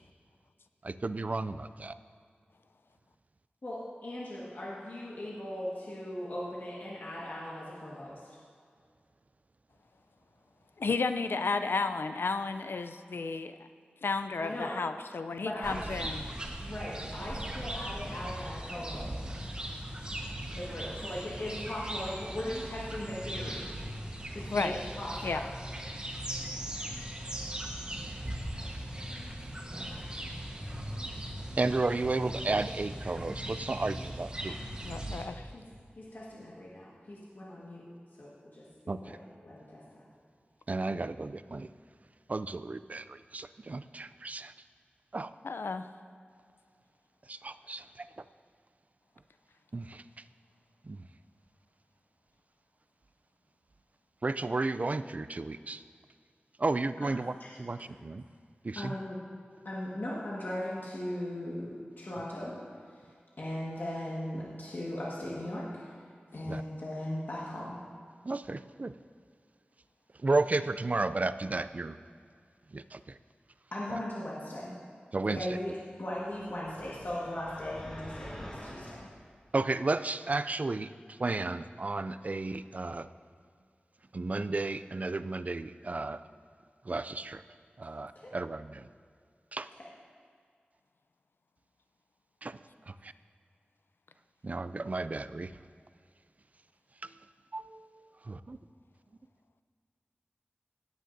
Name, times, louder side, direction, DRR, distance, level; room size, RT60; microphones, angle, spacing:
voice 1, 0.8-2.0 31.6-34.6 38.9-39.2 40.7-41.7 42.3-44.5 45.1-45.3 47.3-48.1 49.7-50.0 50.8-51.0 54.2-55.8 56.6-58.2 58.6-58.9 66.4-66.6 68.2-68.9 70.2-72.0 72.7-73.2 75.1-75.4 79.5-83.1 84.1-86.2 86.9-87.4 87.8-88.9 89.5-89.7 92.4-92.6 92.9-93.1 94.4-95.5 97.0-97.1 97.5-97.8 98.2-98.6, right 3 dB, 40° right, 13 dB, 0.4 m, -33 dB
voice 2, 3.6-8.3 14.4-14.8 15.3-15.8 16.6-19.1 20.5-23.7 24.3-25.5 35.3-35.6 36.0-37.9 38.2-40.1 57.0-57.1 57.4-57.5 58.8-59.2 59.7-62.6 62.9-63.1 63.4-66.0 66.3-67.8 73.7-74.8 75.3-75.7 76.0-79.1 88.2-88.3, left 1 dB, 60° left, -6 dB, 1.7 m, -38 dB
voice 3, 10.8-13.5 14.0-16.2 24.5-24.8 25.2-25.4 34.8-35.5 45.4-45.9 66.3-66.4, left 4 dB, 80° left, 9 dB, 0.5 m, -32 dB
sound 1, 15.6-35.3, right 1 dB, 25° right, 1.3 m, -39 dB
sound 2, 76.2-79.1, equal, 15° left, 1.5 m, -46 dB
17.5 x 9.0 x 2.7 m, 2.3 s
wide cardioid pair, 75°, 4 cm